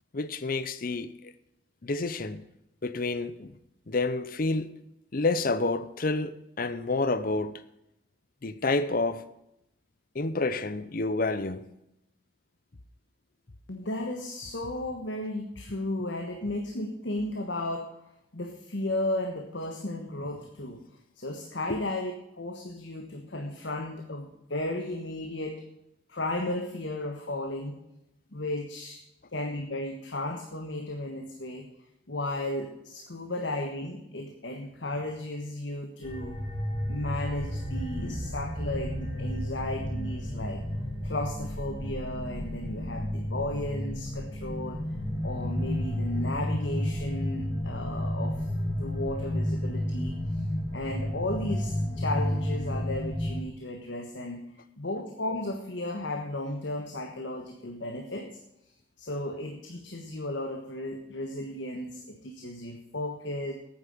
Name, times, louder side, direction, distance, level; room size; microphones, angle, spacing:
voice 1, 0.1-1.3 1.8-2.4 2.8-3.6 3.9-4.7 5.1-7.6 8.4-9.3 10.1-11.6 21.7-21.8, left 3 dB, 45° left, 0.7 m, -29 dB
voice 2, 13.7-18.0 18.3-20.8 21.2-22.1 22.4-25.6 26.1-27.8 28.3-29.0 29.3-31.7 32.1-36.4 36.9-40.6 41.0-44.8 45.2-48.4 48.7-50.2 50.7-54.4 54.8-58.3 59.0-63.5, left 1 dB, 65° left, 1.4 m, -34 dB
sound 1, 36.0-53.4, equal, 25° left, 2.0 m, -32 dB
9.4 x 9.1 x 7.6 m
head